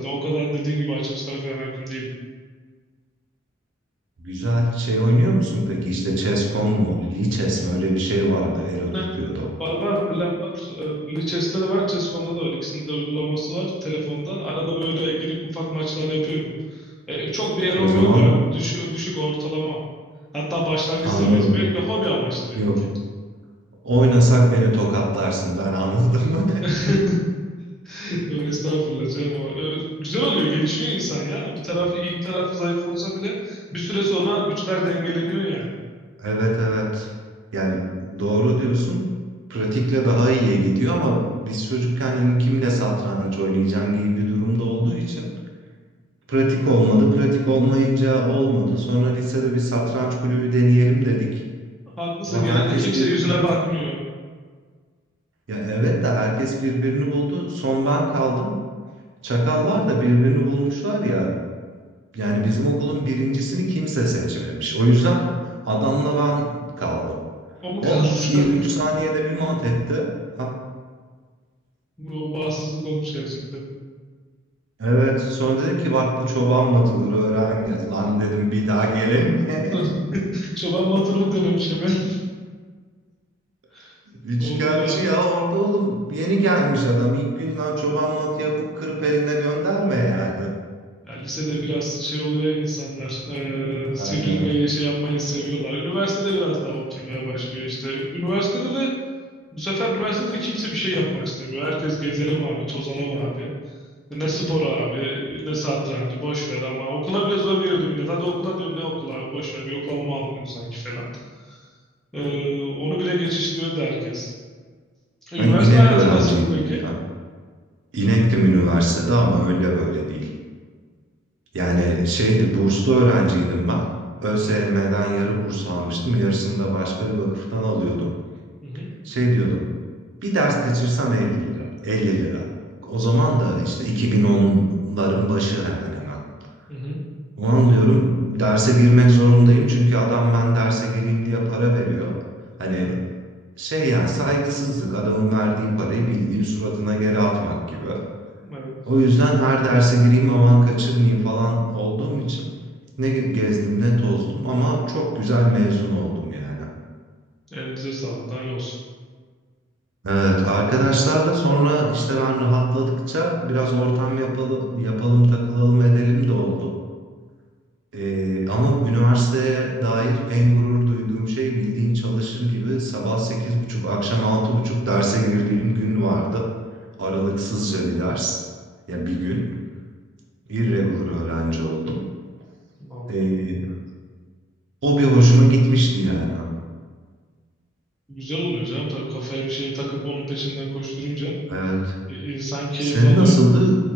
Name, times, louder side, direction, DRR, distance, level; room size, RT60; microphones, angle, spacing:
voice 1, 0.0-2.1 8.9-9.1 9.6-19.8 20.3-22.7 26.6-27.2 27.8-35.8 52.0-54.0 67.6-68.4 72.0-73.6 79.7-82.2 83.7-83.9 84.4-85.0 91.0-98.9 99.5-103.5 104.1-111.1 111.5-111.6 112.1-114.3 115.3-116.8 124.4-124.5 128.6-128.9 136.7-137.0 142.8-143.0 148.4-148.7 157.5-158.8 182.8-183.1 188.1-191.3 192.1-193.3, right 1 dB, ahead, -7 dB, 0.6 m, -25 dB
voice 2, 4.2-9.5 17.8-18.4 21.0-21.5 22.5-22.8 23.8-26.6 36.2-37.1 37.5-39.1 39.5-45.3 46.3-51.3 52.3-53.2 55.5-58.6 59.2-61.4 62.1-65.2 65.7-67.2 67.8-68.0 68.3-70.1 70.4-70.6 74.8-79.8 84.2-90.5 93.9-94.5 115.4-116.9 117.9-120.3 121.5-123.9 124.2-128.1 129.0-129.6 130.2-132.5 132.8-136.2 137.4-142.1 142.6-143.0 143.6-148.0 148.9-152.5 153.0-156.7 160.0-166.7 167.9-176.4 177.0-178.4 178.9-179.5 180.5-182.0 183.1-183.7 184.8-186.5 191.5-192.0 192.8-193.8, right 1 dB, 65° right, 0 dB, 0.5 m, -20 dB
4.2 x 2.4 x 2.8 m, 1.5 s
head